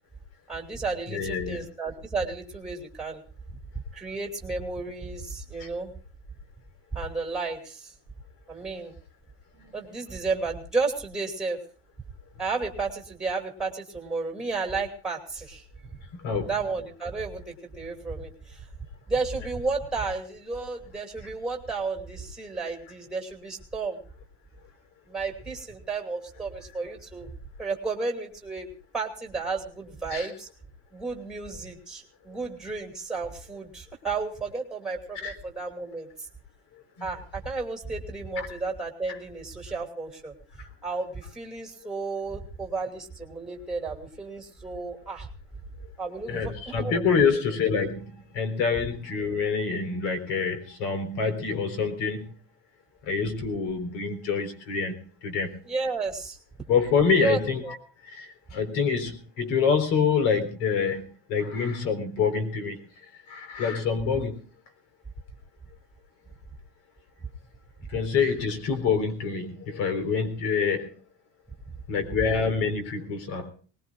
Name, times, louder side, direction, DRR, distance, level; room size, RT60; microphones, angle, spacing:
voice 1, 0.5-3.2 3.5-3.6 3.9-5.9 6.9-7.9 8.5-8.9 9.7-11.6 12.4-15.6 15.9-16.0 16.4-18.7 19.1-24.0 25.1-27.3 27.6-30.5 30.9-36.3 37.0-40.3 40.8-45.3 46.0-47.2 55.7-56.4 57.2-57.7 67.8-67.9, right 4 dB, ahead, 2 dB, 2.6 m, -32 dB
voice 2, 1.1-1.6 5.6-5.7 9.6-9.8 16.2-16.5 30.1-30.3 35.2-35.3 37.0-37.1 38.4-38.5 40.6-40.7 46.3-52.4 53.0-55.6 56.7-57.6 58.0-64.4 67.9-70.9 71.9-73.5, left 5 dB, 60° left, 9 dB, 4.0 m, -26 dB
23.5 x 19.5 x 2.4 m, 0.40 s
cardioid pair, 175°, 29 cm